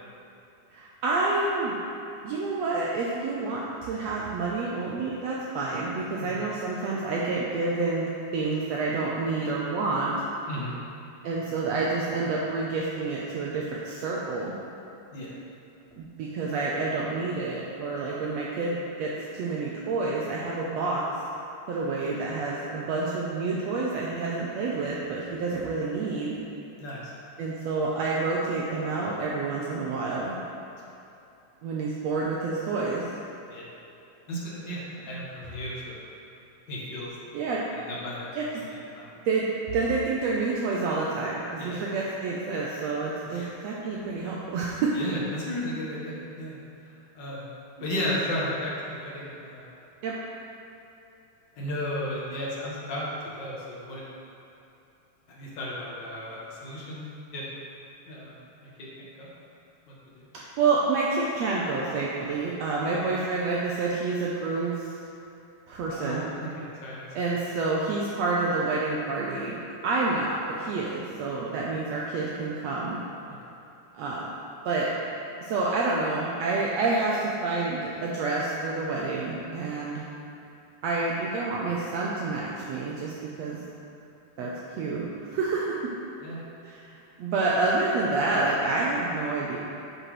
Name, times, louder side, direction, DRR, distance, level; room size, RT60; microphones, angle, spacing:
voice 1, 0.7-1.8 2.2-10.1 11.2-14.6 16.0-21.0 21.7-26.4 27.4-30.4 31.6-33.1 35.1-35.2 37.3-37.6 38.3-38.6 39.2-44.9 47.8-47.9 50.0-50.1 60.3-64.9 65.7-66.3 67.1-69.6 69.8-73.0 73.9-74.3 74.6-74.9 75.4-80.0 80.8-83.6 84.4-84.5 84.8-85.8 86.6-89.6, right 3 dB, 75° right, -4 dB, 1.6 m, -28 dB
voice 2, 10.4-10.8 15.1-15.3 26.8-27.1 33.5-33.7 34.3-35.9 36.7-37.1 37.9-38.3 38.9-39.0 41.6-41.8 43.2-43.5 44.9-46.6 47.1-47.5 47.8-49.7 51.5-54.0 55.3-57.1 57.3-57.4 58.0-58.4 58.6-59.3 59.9-60.3 62.8-63.0 65.9-67.3 84.4-84.5 86.2-86.4, left 1 dB, 45° left, -5 dB, 1.7 m, -34 dB
7.5 x 6.2 x 4.9 m, 2.8 s
omnidirectional pair, 3.7 m